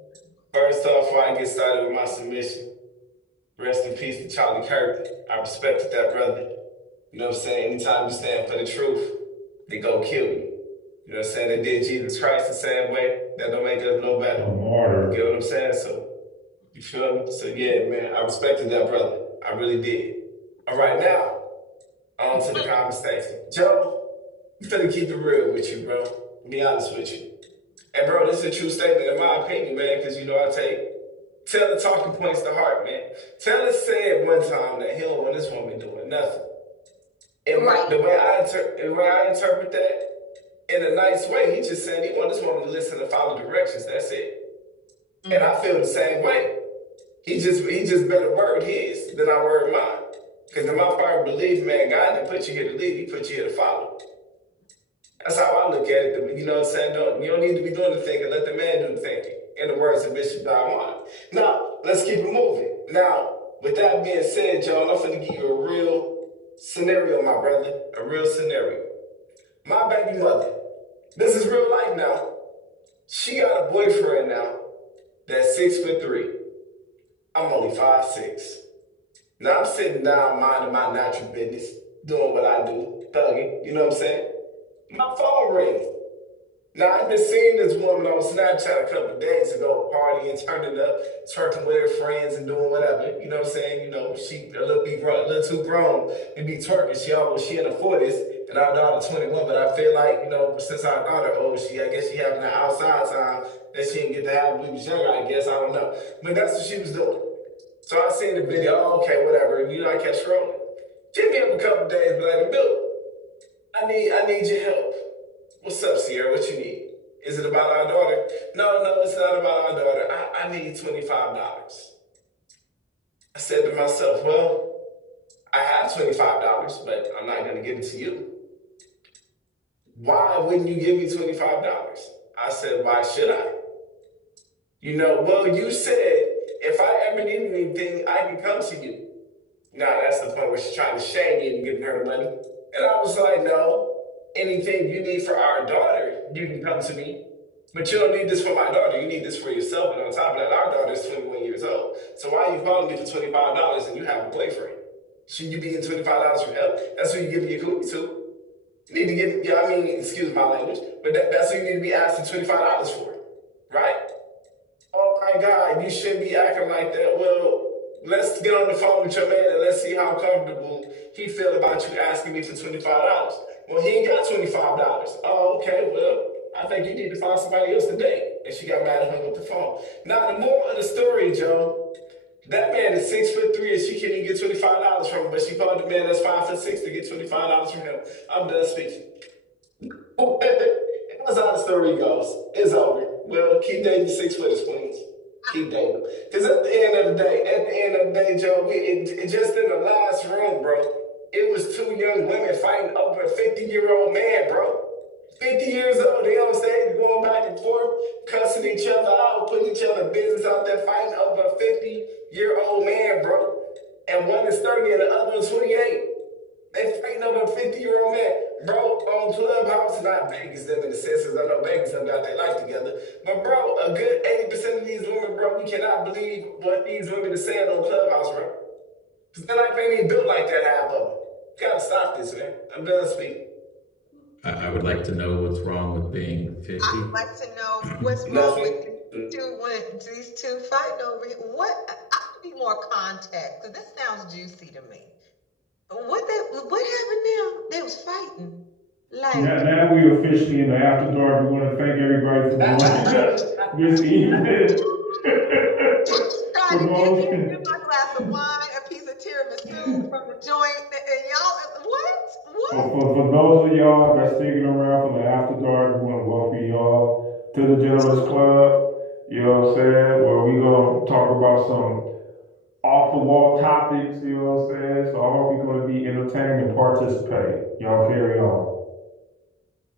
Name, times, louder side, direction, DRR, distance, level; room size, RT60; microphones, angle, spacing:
voice 1, 0.5-2.6 3.6-4.9 5.3-6.4 7.1-9.1 9.7-10.4 11.1-14.4 15.1-16.0 16.7-19.2 19.4-20.1 20.7-21.3 22.2-23.2 23.5-23.9 24.6-26.1 26.4-27.2 27.9-30.8 31.5-36.3 37.5-39.9 40.7-44.3 45.3-46.5 47.2-50.0 50.5-53.8 55.2-59.2 59.6-61.6 61.8-63.2 63.6-66.0 66.6-68.8 69.6-70.5 71.2-72.2 73.1-74.5 75.3-76.2 77.3-78.6 79.4-81.7 82.0-82.8 83.1-84.2 84.9-85.8 86.7-90.9 91.3-98.2 98.5-103.4 103.7-107.1 107.9-110.5 111.1-112.7 113.7-114.8 115.6-116.7 117.2-121.9 123.3-124.5 125.5-128.2 130.0-132.1 132.4-133.4 134.8-136.2 136.6-138.9 139.7-142.3 142.7-143.8 144.3-147.1 147.7-154.7 155.3-158.1 158.9-160.7 161.0-163.1 163.7-164.0 164.9-167.5 168.0-170.8 171.1-173.4 173.7-176.1 176.5-178.2 178.4-181.7 182.4-189.0 190.2-190.7 191.1-195.0 195.5-200.8 201.3-204.7 205.4-207.9 208.3-212.0 212.3-213.5 214.1-216.0 216.7-218.3 218.6-228.5 229.3-231.1 231.6-233.3 238.3-238.7 239.1-239.3 252.6-253.2, right 1 dB, 60° right, 1 dB, 4.6 m, -21 dB
voice 2, 14.4-15.1 249.3-253.3 253.8-254.7 255.2-256.2 256.7-257.4 258.2-258.3 259.7-260.0 262.7-267.1 267.5-268.7 269.3-272.0 272.8-277.5 277.8-278.6, left 1 dB, 45° right, -2 dB, 4.0 m, -18 dB
voice 3, 37.6-37.9 45.2-45.5 195.4-195.5 236.8-238.9 239.3-241.8 242.1-245.0 245.9-248.5 249.1-249.5 252.8-253.1 253.9-254.4 254.8-255.2 256.1-262.2 262.4-262.9 268.0-268.4, left 3 dB, 65° left, 6 dB, 1.7 m, -27 dB
voice 4, 234.1-237.0 237.8-238.1, left 1 dB, 50° left, 1 dB, 3.5 m, -26 dB
17.0 x 14.5 x 2.5 m, 1.0 s
head